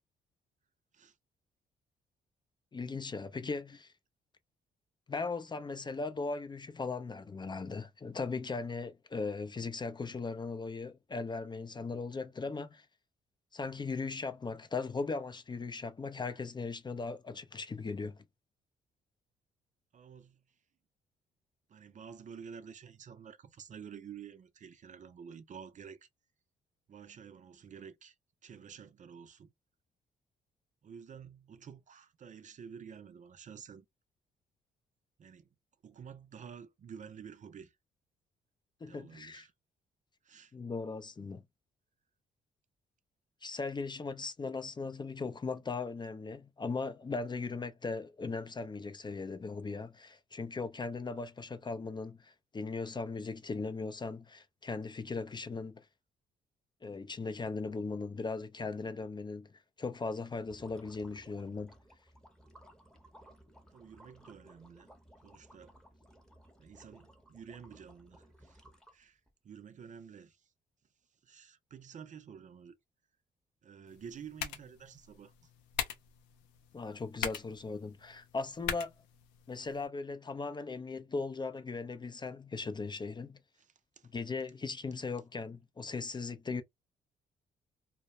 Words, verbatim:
İlginç ya. Peki ben olsam mesela doğa yürüyüşü falan derdim herhalde. Yani tabii ki hani e, fiziksel koşullarından dolayı el vermeyen insanlar olacaktır ama sanki yürüyüş yapmak, daha doğrusu hobi amaçlı yürüyüş yapmak herkesin erişimine daha açıkmış gibi geliyor. Ama hani bazı bölgelerde yaşayan insanlar kafasına göre yürüyemiyor tehlikelerden dolayı. Doğal gerek vahşi hayvan olsun gerek çevre şartları olsun. O yüzden o çok da erişilebilir gelmedi bana şahsen. Yani okumak daha güvenli bir hobi de olabilir. Doğru aslında. Kişisel gelişim açısından aslında tabii ki okumak daha önemli. Ama bence yürümek de önemsenmeyecek seviyede bir hobi ya. Çünkü o kendinle baş başa kalmanın, dinliyorsan müzik, dinlemiyorsan kendi fikir akışının e, içinde kendini bulmanın, birazcık kendine dönmenin çok fazla faydası olabileceğini düşünüyorum ben. Tabii yürümek de önemli. Sonuçta insan yürüyen bir canlı. Yürümek önemli. Peki sana bir şey soracağım hocam. Ee, gece yürümeyi mi tercih edersin sabah mı? Aa, çok güzel soru sordun. Aslında mesela böyle tamamen emniyetli olacağına güvenebilsen yaşadığın şehrin, gece hiç kimse yokken o sessizlikte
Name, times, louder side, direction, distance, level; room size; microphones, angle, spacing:
voice 1, 2.7-3.9 5.1-12.9 13.5-18.2 38.8-39.5 40.5-41.4 43.4-55.8 56.8-59.5 59.8-61.7 76.7-78.9 79.5-83.4 84.1-86.6, left 4 dB, 25° left, 0.4 m, -38 dB
voice 2, 19.9-20.6 21.7-26.1 26.9-28.2 28.4-29.5 30.8-33.9 35.2-35.5 35.8-37.8 38.9-39.5 40.2-40.5 63.7-64.9 65.2-65.8 66.6-68.6 68.9-70.5 71.2-72.8 73.6-75.5 83.6-84.1, right 7 dB, 45° right, 0.5 m, -50 dB
sound 1, 60.4-69.3, equal, 5° left, 0.8 m, -59 dB
sound 2, 73.9-79.9, left 8 dB, 85° left, 0.5 m, -42 dB
2.2 x 2.0 x 2.9 m
hypercardioid pair, 50°, 18 cm